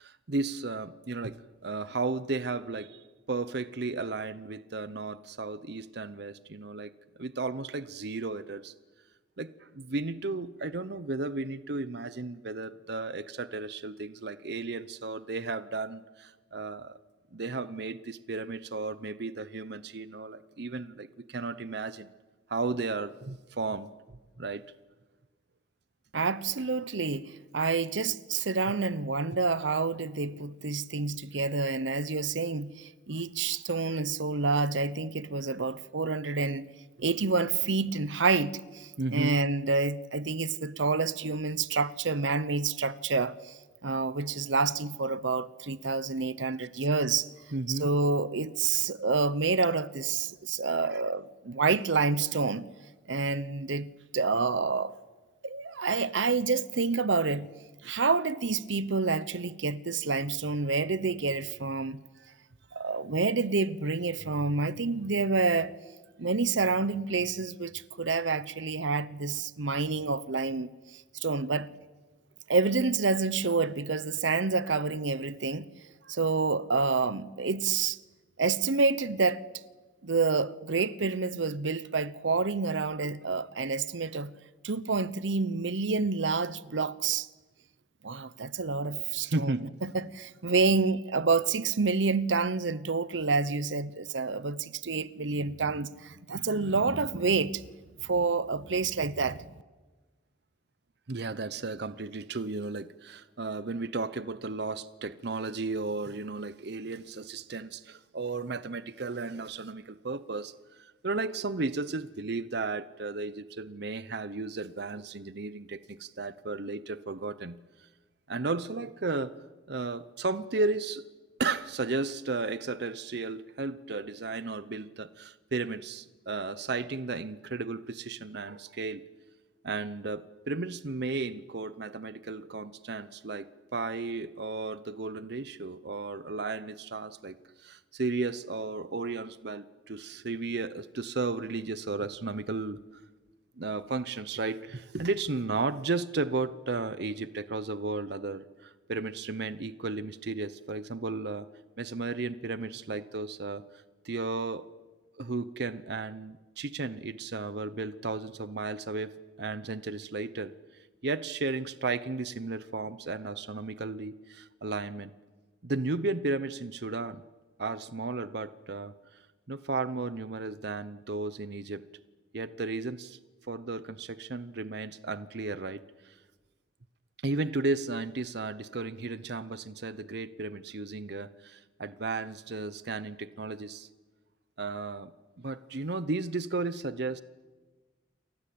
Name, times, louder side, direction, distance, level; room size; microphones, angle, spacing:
voice 1, 0.0-6.9 7.2-8.7 9.4-17.0 17.3-22.1 22.5-24.6 37.0-37.1 39.0-39.4 47.5-47.9 50.9-51.0 76.0-76.1 83.0-83.1 89.2-89.6 90.7-90.8 101.1-117.6 118.3-119.3 119.7-121.0 121.4-129.0 129.6-142.8 143.6-151.4 151.8-153.6 154.0-154.7 155.2-159.1 159.4-160.5 161.0-165.1 165.6-167.2 167.6-169.2 169.5-171.8 172.3-173.2 173.5-175.8 176.0-176.2 177.2-183.9 184.6-185.1 185.4-187.2, right 3 dB, 60° right, 0.8 m, -34 dB
voice 2, 26.1-36.7 37.0-47.3 47.7-52.7 53.1-53.9 54.1-54.9 55.4-57.5 57.8-62.0 62.7-65.7 66.2-71.7 72.5-75.7 76.1-78.0 78.4-79.4 80.0-84.3 84.6-87.3 88.0-97.6 98.0-99.5, right 4 dB, 85° right, 0.9 m, -28 dB
29.0 x 24.0 x 8.6 m
head